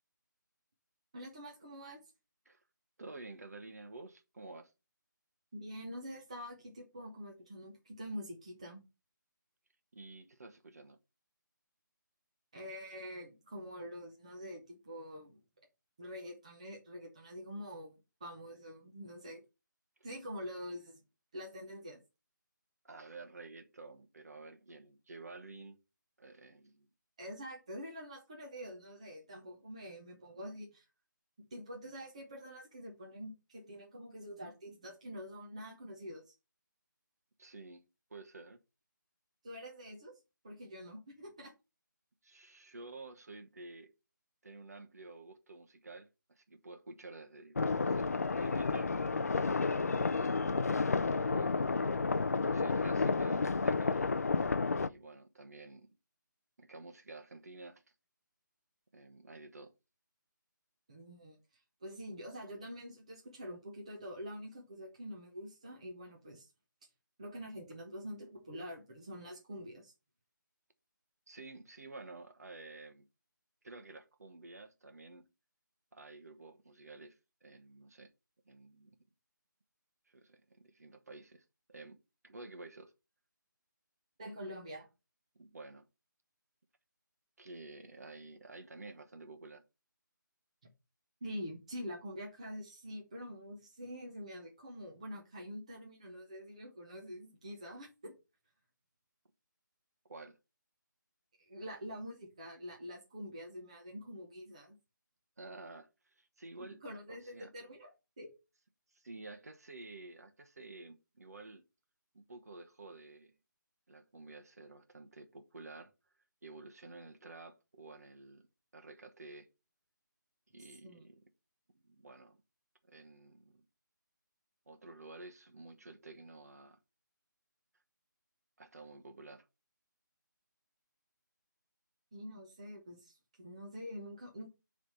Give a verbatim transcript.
Hola Tomás, ¿cómo vas? Todo bien, Catalina. ¿Vos cómo vas? Bien, no sé, estaba aquí tipo como escuchando un poquito de musiquita, ¿Y qué estás escuchando? eh, como los, no sé, tipo reggaetones, reggaetón así como famoso, no sé, sí, como los, las tendencias. A ver, reggaetón, pero a ver quién. J Balvin. eh, Exacto, sí, los más conocidos, no sé, tampoco me, me pongo así, tipo, tú sabes que hay personas que se ponen, que tienen como que sus artistas que no son nada conocidos. sí, puede ser. ¿Tú eres de esos? Porque yo no. Yo soy de tener un amplio gusto musical, así que puedo escuchar desde diferentes épocas del año. Eh, música clásica y bueno, también acá música de Argentina, eh, hay de todo. Mm, Pues sí, yo, o sea, yo también soy de escuchar un poquito de todo. La única cosa que no me gusta, y bueno, pues creo que en Argentina es bastante popular, pero son las cumbias. Sí, sí, bueno, eh, creo que las cumbias también hay grupos musicales en, no sé, en, yo qué sé, en distintos países. Eh, ¿vos de qué país sos? De Colombia. Bueno, que ahí, ahí también es bastante popular. Sí, sí, la cumbia acá sí, pero no sé, se me hace como, bueno, acá hay un término, no sé si lo conoces, quizá, ¿Cuál? la, la música, la- las cumbias se me hacen como guisas. Ah, sí, igual, o ¿Conoces ese sea, término? Sí. sí, acá se, acá se, igual, un poco dejó de la cumbia de ser bastante popular y evolucionó en el trap o en el R K T Sí. y, bueno, en otros lugares mucho el tecno ha, ha estado muy popular. Y no sé, pues, que no sé, nunca, no.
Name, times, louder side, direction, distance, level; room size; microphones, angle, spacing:
voice 1, 1.1-2.0 5.5-8.8 12.5-15.4 16.0-19.4 20.0-21.0 21.3-22.0 27.2-30.8 31.5-36.3 39.4-40.2 40.4-41.5 60.9-66.5 67.2-69.9 84.2-84.9 91.2-98.2 101.4-104.8 106.6-108.3 120.8-121.0 132.1-134.5, equal, 20° right, 0.7 m, -46 dB
voice 2, 3.0-4.7 9.9-11.0 22.8-25.8 26.2-26.9 37.4-37.8 38.1-38.6 42.2-43.9 44.4-48.9 50.1-50.9 51.2-51.7 52.4-54.1 54.7-55.9 56.6-57.8 58.9-59.7 71.3-73.1 73.6-75.2 75.9-78.1 78.4-79.0 80.1-82.0 82.2-82.9 85.3-85.9 87.4-89.6 100.1-100.4 105.4-106.8 107.1-107.5 108.9-111.6 112.1-113.3 113.9-115.9 116.4-118.5 118.7-119.5 120.5-121.3 121.7-122.4 122.9-123.6 124.7-126.8 128.6-129.4, right 3 dB, 50° right, 1.0 m, -51 dB
sound 1, 47.6-54.9, left 4 dB, 50° left, 0.3 m, -31 dB
6.6 x 3.3 x 5.5 m
figure-of-eight pair, 180°, 11 cm